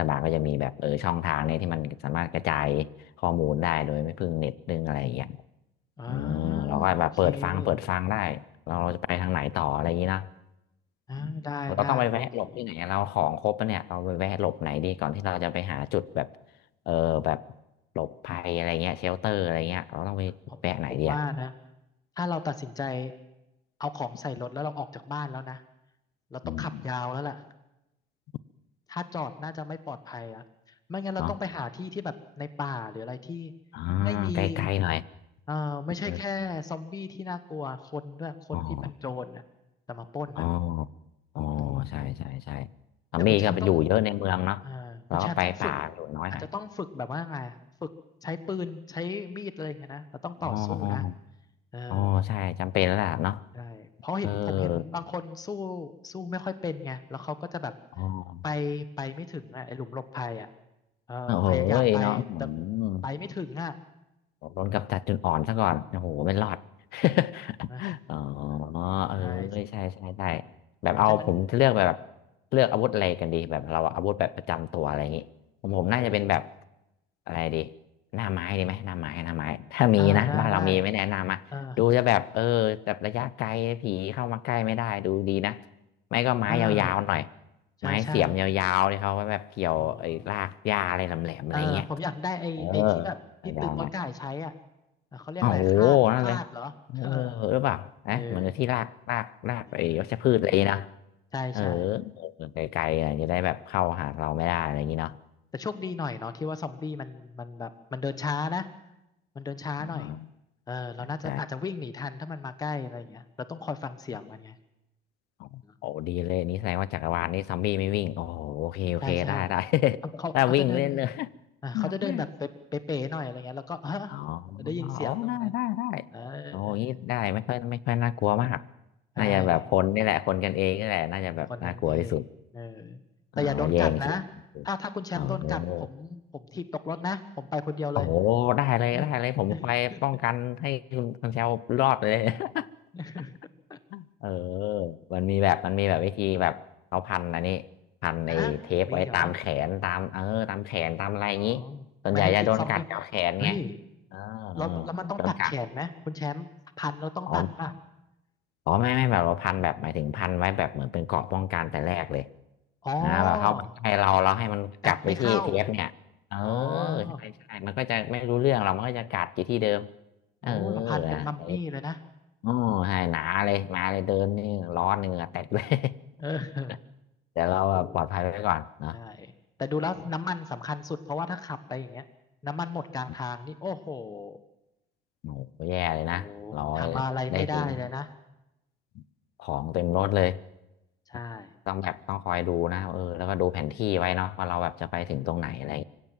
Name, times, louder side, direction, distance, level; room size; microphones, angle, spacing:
voice 1, 0.0-2.9 3.2-5.4 6.1-10.3 11.2-16.3 16.9-17.4 18.0-20.4 20.6-21.2 26.4-26.8 31.2-31.3 33.7-35.0 36.1-36.2 38.5-38.9 40.4-40.9 41.3-42.7 43.1-44.6 45.1-46.4 50.4-51.1 51.9-53.4 54.2-54.8 58.0-58.4 61.3-63.1 64.4-66.6 66.9-70.5 70.8-72.0 72.5-75.3 75.6-76.5 77.3-77.7 78.1-81.4 81.8-85.6 86.1-87.3 87.8-91.8 92.6-93.1 93.4-93.9 95.4-96.4 96.9-100.9 101.5-105.2 109.8-110.3 111.0-111.4 115.4-120.0 120.3-121.3 121.7-122.3 124.1-126.0 126.5-128.6 129.2-132.3 133.3-134.2 134.6-134.7 135.1-135.9 138.0-142.7 143.9-146.6 146.9-147.7 148.0-151.6 152.0-153.6 154.1-154.9 155.2-155.5 157.3-157.5 158.7-162.3 163.0-165.9 166.3-169.9 170.4-171.6 172.4-176.0 177.4-179.0 185.2-187.0 187.3-187.8 189.4-190.4 191.7-195.8, left 15 dB, 60° left, 0.7 m, -27 dB
voice 2, 6.0-7.8 11.1-12.3 20.5-20.6 21.0-21.5 22.2-23.1 23.8-25.6 26.3-27.4 28.9-30.4 30.9-33.5 34.0-34.6 35.5-39.4 39.9-40.5 41.5-41.7 43.3-43.8 44.6-45.7 46.4-47.6 47.8-47.9 48.2-51.1 51.7-52.1 53.5-57.7 58.0-58.1 58.4-60.5 61.1-62.5 63.0-63.8 67.7-68.0 69.2-69.5 71.1-71.3 76.0-76.3 80.0-80.8 81.5-81.8 86.5-86.9 87.8-88.3 89.8-90.2 91.5-93.2 93.4-94.5 95.1-96.0 96.2-97.4 98.1-98.5 99.7-100.0 101.3-101.9 105.5-108.7 109.3-110.1 110.7-114.6 119.0-119.5 120.2-121.0 121.6-124.1 124.6-125.5 126.1-127.0 129.2-129.6 131.5-132.2 132.5-133.0 133.4-134.2 134.6-138.1 138.9-139.1 139.5-140.0 142.9-143.3 143.7-143.8 148.3-148.6 148.9-149.3 151.3-151.8 152.1-152.9 153.4-153.7 154.5-156.5 156.8-157.8 162.8-163.6 164.8-165.7 166.4-167.2 170.4-172.0 176.2-176.8 177.7-178.0 178.9-179.3 179.6-182.0 182.4-184.4 186.1-188.1 191.1-191.5 193.7-193.8, left 5 dB, 20° left, 1.1 m, -34 dB
25.0 x 16.5 x 7.5 m
cardioid pair, 145°, 18 cm